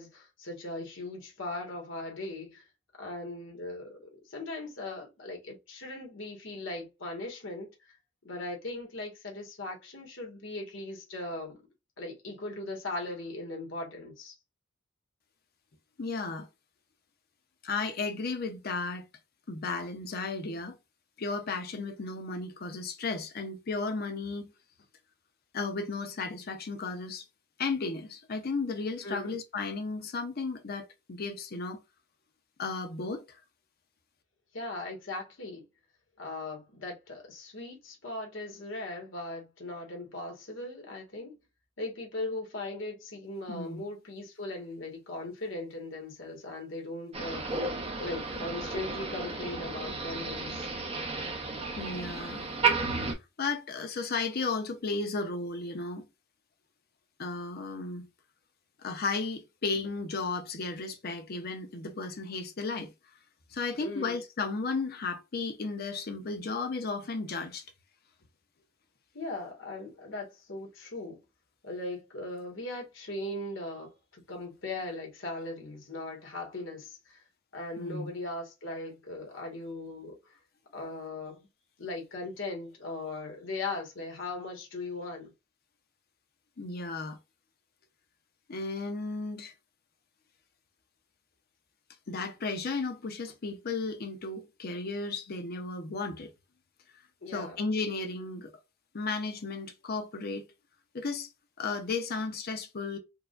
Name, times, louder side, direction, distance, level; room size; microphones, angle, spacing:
voice 1, 0.0-2.6 3.0-7.7 8.2-11.6 12.0-14.3 29.0-29.3 34.5-35.6 36.2-41.3 41.8-50.7 63.8-64.2 69.1-71.2 71.6-77.2 77.5-80.4 80.7-81.5 81.8-85.3 97.2-97.6, left 2 dB, 70° left, 1.4 m, -39 dB
voice 2, 16.0-16.5 17.6-19.0 19.5-20.8 21.2-24.5 25.5-27.2 27.6-31.8 32.6-33.4 43.5-43.8 51.8-52.4 53.4-56.1 57.2-58.1 58.8-62.9 63.5-67.6 77.8-78.1 86.6-87.2 88.5-89.5 92.1-96.3 97.3-98.5 98.9-100.4 100.9-101.3 101.6-103.0, left 3 dB, 50° left, 0.6 m, -34 dB
Motor vehicle (road), 47.1-53.1, right 4 dB, 30° right, 0.8 m, -33 dB
4.7 x 2.2 x 2.4 m
head